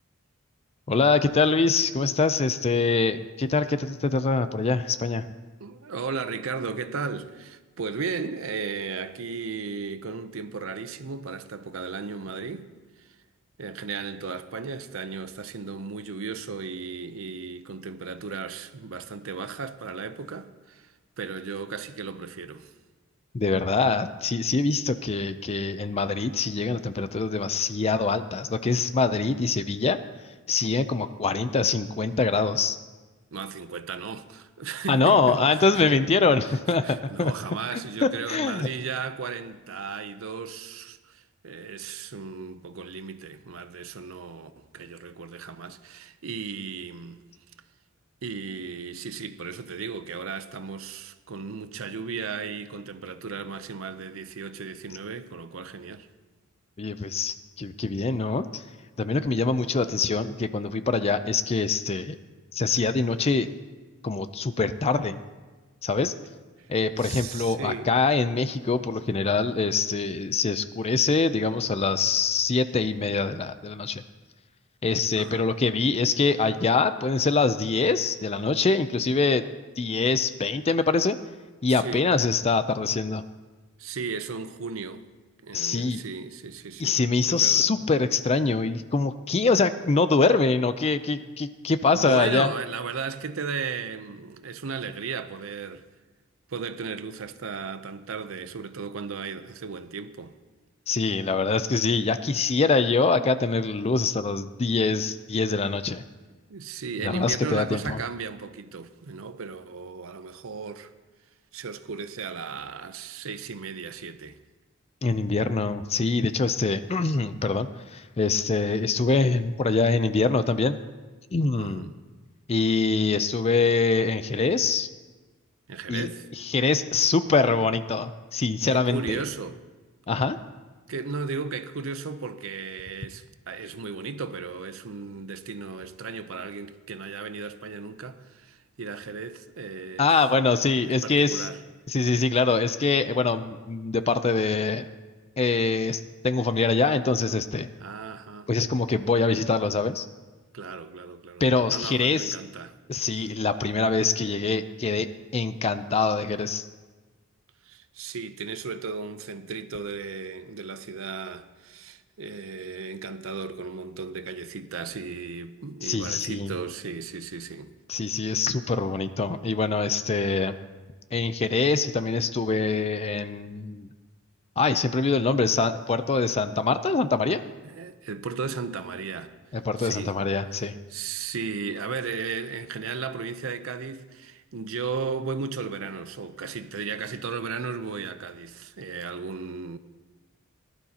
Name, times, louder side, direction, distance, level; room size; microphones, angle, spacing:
voice 1, 0.9-5.3 23.3-30.0 30.5-32.8 34.9-37.3 37.7-38.7 56.8-58.6 59.0-62.2 62.5-63.5 64.0-65.2 65.8-66.1 66.7-74.0 74.8-79.4 79.8-81.2 81.6-83.2 85.5-86.0 86.8-92.5 100.9-106.0 107.0-108.0 115.0-120.8 121.3-121.9 122.5-124.9 125.9-126.1 126.5-129.2 130.1-130.4 140.0-141.5 141.9-144.9 145.4-147.7 148.5-150.1 151.4-152.3 152.9-155.1 155.3-156.7 165.8-166.5 167.9-170.5 171.1-173.9 174.6-177.4 179.5-180.7, left 4 dB, 30° left, 0.4 m, -24 dB
voice 2, 5.6-12.7 13.0-13.1 13.6-22.7 33.3-35.6 36.8-47.2 48.2-56.1 66.6-66.7 67.0-67.9 75.2-75.5 81.7-82.1 83.8-85.1 85.4-87.0 87.3-87.7 91.9-95.8 96.5-100.4 106.5-110.9 111.5-114.4 121.6-122.0 125.7-126.3 128.7-129.6 130.9-140.2 140.9-141.6 147.8-148.5 150.5-152.8 153.1-153.4 157.6-167.7 177.6-179.3 179.8-180.2 180.9-189.8, right 5 dB, 70° right, 0.6 m, -35 dB
19.0 x 11.5 x 2.8 m
head